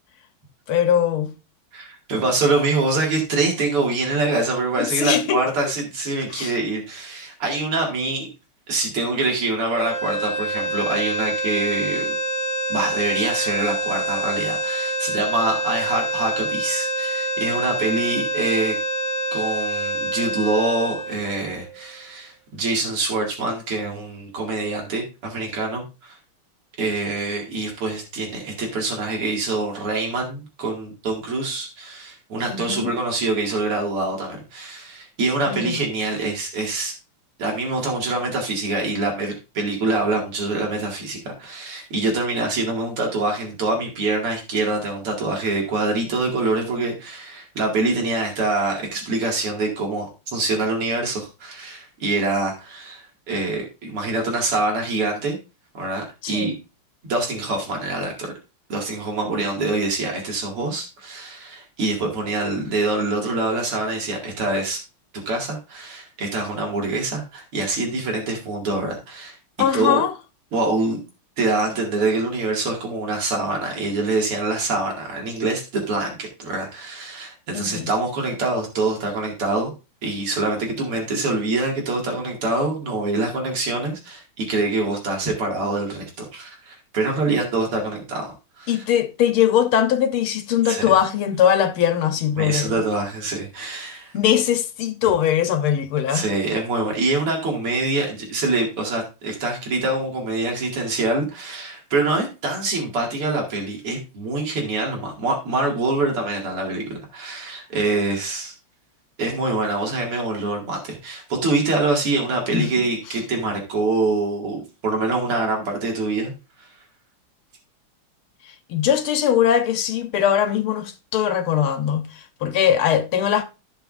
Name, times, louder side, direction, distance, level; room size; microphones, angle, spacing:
voice 1, 0.7-1.3 4.8-5.4 6.3-6.6 32.5-32.9 35.5-35.8 56.2-56.5 69.6-70.1 77.5-77.9 88.7-92.7 94.1-96.3 112.5-112.7 118.7-123.4, left 9 dB, 75° left, 1.8 m, -21 dB
voice 2, 1.7-8.3 8.7-12.2 12.7-18.8 19.3-26.2 26.8-36.9 37.4-55.4 55.7-56.5 57.0-58.3 58.7-64.8 65.3-69.4 69.7-70.0 70.5-71.0 71.4-79.7 80.0-88.8 90.6-90.9 92.4-94.1 96.1-108.5 109.2-116.3 116.6-116.7, right 2 dB, 85° right, 3.1 m, -25 dB
sound 1, 9.7-22.0, right 1 dB, 40° right, 1.0 m, -26 dB
15.0 x 5.7 x 2.6 m
omnidirectional pair, 2.4 m